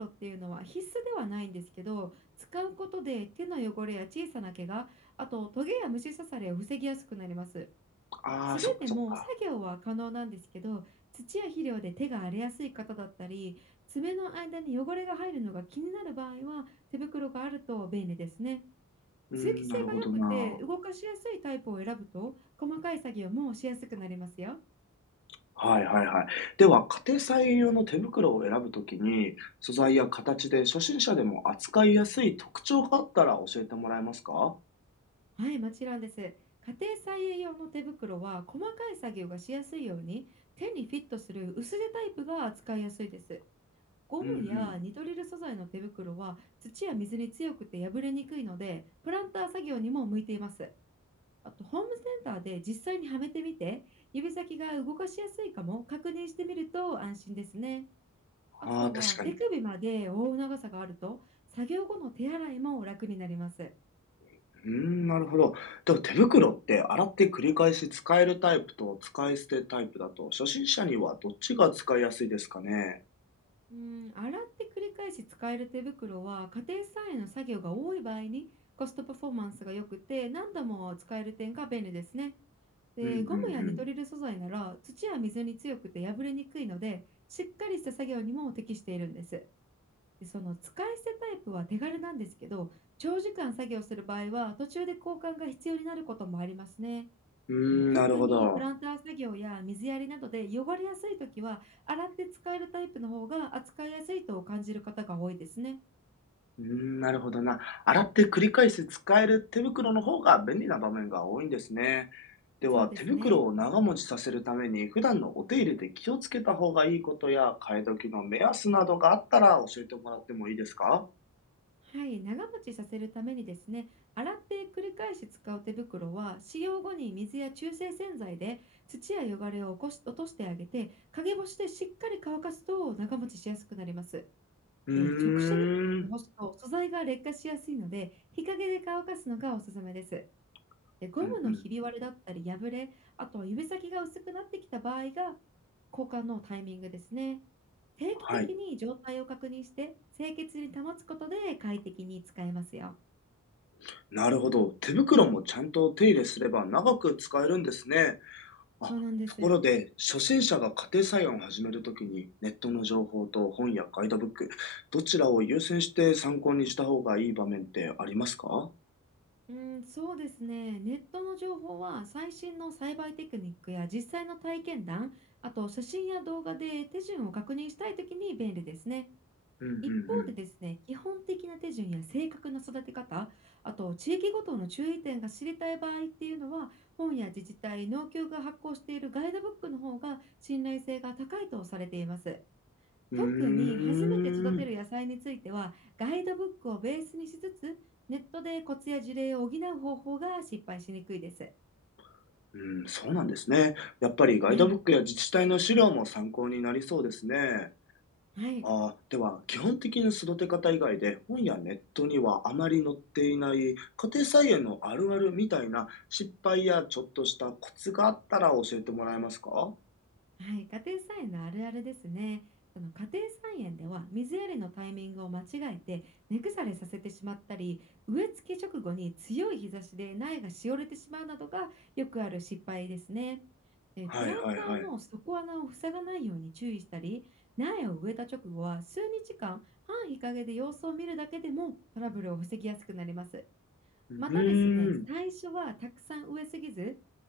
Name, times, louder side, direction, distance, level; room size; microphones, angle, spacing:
voice 1, 0.0-2.1 2.5-7.7 8.5-10.8 11.3-13.6 13.9-16.6 16.9-18.6 19.4-22.3 22.6-24.6 35.4-36.3 36.6-40.2 40.6-43.4 44.1-46.3 46.8-50.7 51.6-53.8 54.1-57.8 58.8-61.2 61.5-63.7 73.7-74.4 74.8-78.4 78.8-82.3 83.0-87.0 87.3-89.4 90.3-92.7 93.0-97.1 97.7-105.8 112.7-113.4 121.9-123.8 124.2-128.6 128.9-130.9 131.1-134.2 135.0-135.6 136.0-138.1 138.3-140.2 141.0-142.9 143.3-144.4 144.7-145.3 145.9-147.4 148.0-148.1 148.5-149.9 150.2-153.0 158.9-159.5 169.5-175.1 175.6-179.1 179.8-186.7 187.0-190.2 190.4-192.4 193.2-197.7 198.1-201.5 204.5-204.7 208.4-208.6 220.4-222.4 222.8-226.0 226.3-227.8 228.1-233.4 234.0-237.2 237.6-239.6 239.9-243.4 244.2-246.9, right 2 dB, 30° right, 0.4 m, -37 dB
voice 2, 8.2-8.7 9.1-9.2 19.3-20.6 25.6-34.5 44.2-44.7 58.5-59.3 64.6-73.0 83.0-83.8 97.5-98.6 106.6-112.3 112.6-121.0 134.9-136.0 141.2-141.6 148.2-148.5 153.8-158.5 158.8-158.9 159.4-168.7 179.6-180.3 193.1-194.6 202.5-207.7 208.6-217.5 217.8-219.7 234.1-234.8 244.1-245.0, left 5 dB, 55° left, 0.4 m, -27 dB
3.1 x 3.0 x 2.6 m
head